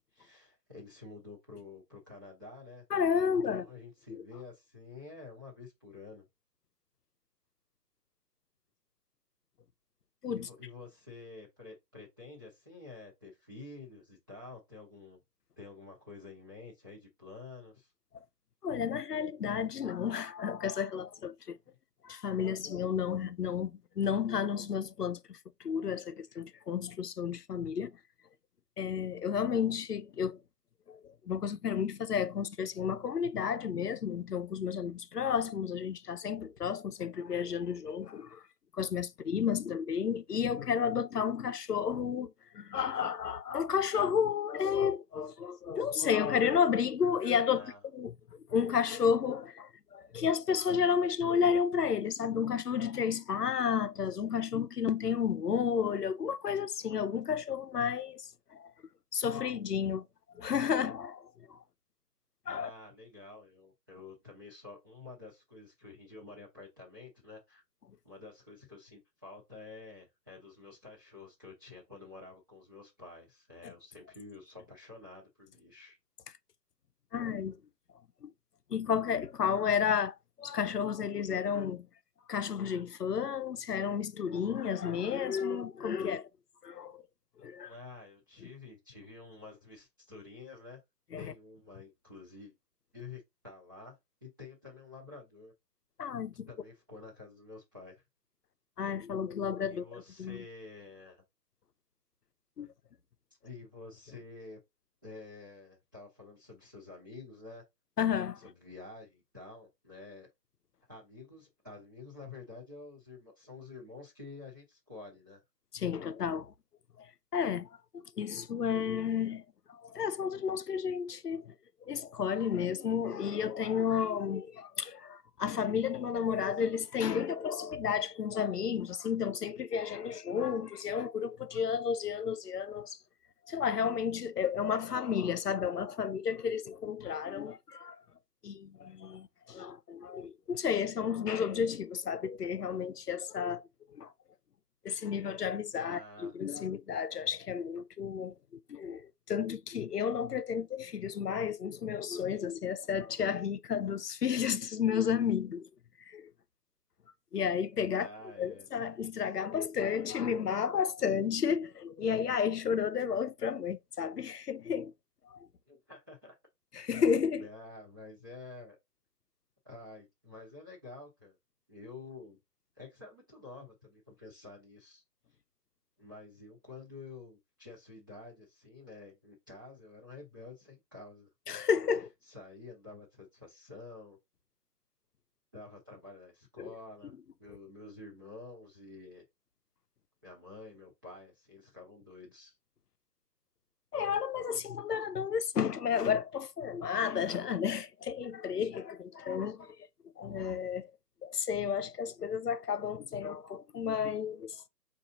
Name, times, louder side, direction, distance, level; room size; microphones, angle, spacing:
voice 1, 0.1-2.8 3.3-6.2 10.3-15.2 15.6-17.9 47.5-47.8 62.5-67.6 68.0-76.0 87.6-90.8 91.2-92.5 92.9-95.5 96.5-98.0 99.7-101.2 103.4-104.6 105.0-107.6 108.4-110.3 110.9-115.4 145.8-146.7 150.5-150.6 157.9-158.7 165.7-166.3 167.3-168.8 169.6-171.4 171.7-172.4 172.8-175.0 176.0-181.3 182.3-184.2 185.5-189.2 190.2-192.5, left 3 dB, 15° right, 0.7 m, -49 dB
voice 2, 2.9-3.6 4.1-4.2 10.2-10.5 18.6-21.6 22.0-25.4 25.6-28.0 28.8-30.4 30.9-38.4 38.8-47.7 47.9-48.1 48.5-58.7 59.1-60.1 60.3-61.6 62.5-62.7 73.6-73.7 77.1-77.6 78.2-78.3 78.7-81.9 82.3-86.3 86.6-87.0 87.4-87.7 91.1-91.3 96.0-96.5 98.8-99.8 100.2-100.4 102.6-102.7 108.0-108.4 115.7-116.5 117.0-117.1 117.3-119.4 119.7-121.5 121.8-133.0 133.5-138.0 138.4-143.6 143.9-144.1 144.8-148.4 148.7-155.7 156.1-156.3 157.3-158.1 158.4-164.9 165.3-165.4 166.7-167.4 181.5-182.1 186.6-186.7 193.9-199.7 200.2-200.9 201.2-204.7, left 7 dB, 70° left, 0.7 m, -32 dB
4.7 x 2.7 x 3.8 m
figure-of-eight pair, 140°, 49 cm